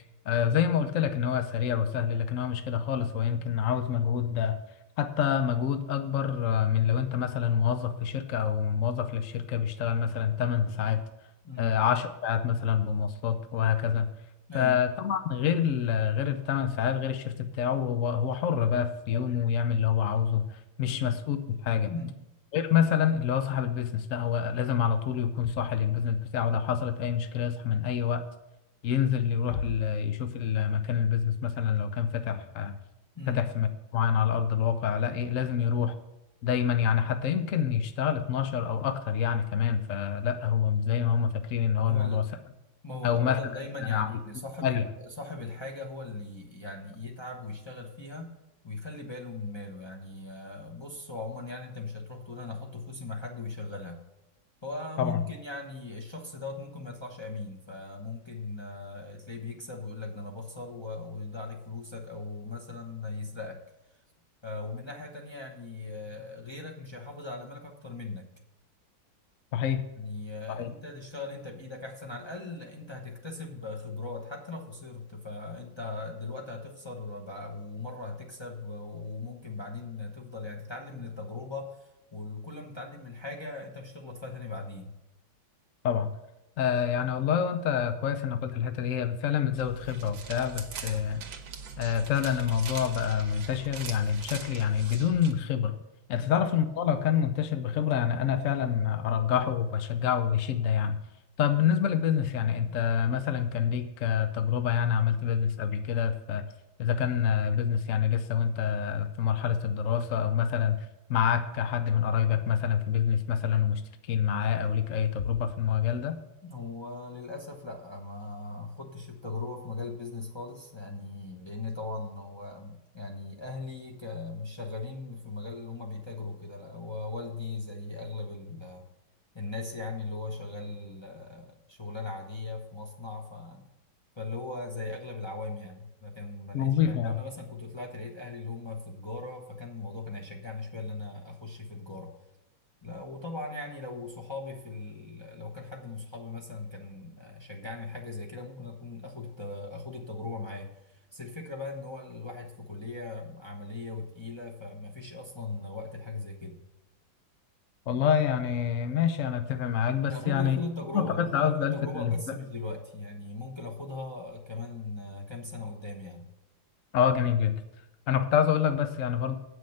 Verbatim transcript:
آه، زي ما قلت لك ان هو سريع وسهل، لكن هو مش كده خالص. هو يمكن عاوز مجهود، آه، حتى مجهود اكبر آه، من لو انت مثلا موظف في شركة، او موظف اللي في شركة بيشتغل مثلا ثماني ساعات، آه، عشر ساعات مثلا بمواصلات وهكذا. ايوه. فطبعا غير ال غير الثمان ساعات، غير الشيفت بتاعه، هو هو حر بقى في يومه ويعمل اللي هو عاوزه، مش مسؤول بحاجة. غير مثلا اللي هو صاحب البيزنس، لا هو لازم على طول يكون صاحي للبيزنس بتاعه. لو حصلت اي مشكلة يصحى من اي وقت، ينزل يروح ال- يشوف المكان البيزنس، مثلا لو كان فاتح فاتح في مكان معين على ارض الواقع، لا إيه لازم يروح دايما يعني. حتى يمكن يشتغل اتناشر او اكتر يعني كمان. فلا هو مش زي ما هم فاكرين ان هو هو الموضوع ال- سهل. ما هو او هو مثلا دايما يعني اللي عندهم صاحب ال- قرية. صاحب الحاجة هو اللي يعني يتعب ويشتغل فيها ويخلي باله من ماله. يعني آه، بص، هو عموما يعني انت مش هتروح تقول انا احط فلوسي مع حد ويشغلها. هو طبعا. ممكن يعني الشخص دوت ممكن ما يطلعش امين، فممكن آه، تلاقيه بيكسب ويقول لك ده انا بخسر و- ويضيع عليك فلوسك او مثلا يسرقك. آه، ومن ناحية تانية يعني آه، غيرك مش هيحافظ على مالك اكتر منك. صحيح. يعني آه، صحيح. انت تشتغل انت بايدك احسن، على الاقل انت هتكتسب خبرات حتى لو خسرت. فانت دلوقتي هتخسر بع- ومره هتكسب، وممكن بعدين تفضل يعني تتعلم من التجربه. وكل ما تتعلم من حاجه انت مش هتغلط فيها تاني بعدين. طبعا. آه يعني والله، وانت كويس انك قلت الحته دي، هي فعلا بتزود خبره وبتاع. بس آه آه فعلا الموضوع بقى منتشر يعني بشكل يعني بدون خبره. يعني انت تعرف الموضوع لو كان منتشر بخبره، يعني انا فعلا ارجحه وبشجعه بشده يعني. طب بالنسبه للبيزنس، يعني انت مثلا كان ليك آه، تجربه، يعني عملت بيزنس قبل كده؟ فاذا كان آه، بيزنس يعني لسه وانت في مرحله الدراسه، او مثلا معاك حد من قرايبك مثلا في بيزنس مثلا ومشتركين معاه، او ليك اي تجربة في المجال ده؟ هو للأسف لأ، ما خدتش التجربة في مجال البيزنس خالص. يعني لأن طبعا هو يعني أهلي ك- مش شغالين في المجال اللي هما بيتاجروا كده. لأ، هو والدي زي أغلب ال- الناس يعني اللي هو شغال آه، شغلانة عادية في مصنع. ف فاللي هو زي أغلب العوام يعني. لكن ما لقيتش وظيفة لو أنا يعني. مثلا كنت طلعت لقيت أهلي اللي هما في تجارة، فكان الموضوع كان هيشجعني شوية إن أنا أخش في تجارة. لا، وطبعا يعني لو صحابي في ال... لو كان حد من صحابي مثلا كان شجعني لحاجه زي كده، ممكن اكون اخد الت... اخد التجربه معاه. بس الفكره بقى ان هو الواحد في كليه عمليه وتقيله، فما فيش اصلا وقت لحاجه زي كده. والله يعني ماشي، انا اتفق معاك، يعني بس ممكن اخد يعني نقطة التجربه بس ممكن عاوز اخد الفت التجربه بس مش الانتباه. دلوقتي، يعني ممكن اخدها كمان كام سنه قدام يعني. اه جميل جدا. انا كنت عاوز اقول لك بس يعني برضه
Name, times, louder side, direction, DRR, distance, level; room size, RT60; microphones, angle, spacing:
voice 1, 0.2-4.6 5.0-11.0 11.6-14.1 14.5-21.4 21.6-21.9 22.5-28.2 28.8-32.8 33.3-35.9 36.4-42.3 43.0-43.4 43.8-44.2 44.6-44.9 55.0-55.2 69.5-69.8 70.5-70.7 85.8-86.1 86.6-91.2 91.8-95.8 96.1-101.0 101.4-106.4 106.8-110.8 111.1-116.2 136.5-137.1 157.9-160.6 160.9-162.1 166.9-167.6 168.1-169.4, left 8 dB, 65° left, 9 dB, 0.8 m, -27 dB
voice 2, 41.8-42.2 42.8-48.4 48.6-54.0 54.6-63.6 63.9-64.0 64.4-68.2 70.0-84.9 96.2-96.4 116.4-128.9 129.3-133.7 134.1-142.1 142.8-156.6 160.1-166.3, left 3 dB, 25° left, 0 dB, 0.6 m, -39 dB
sound 1, 89.5-95.3, right 6 dB, 75° right, 1.8 m, -42 dB
8.7 x 6.3 x 7.8 m, 0.91 s
omnidirectional pair, 2.2 m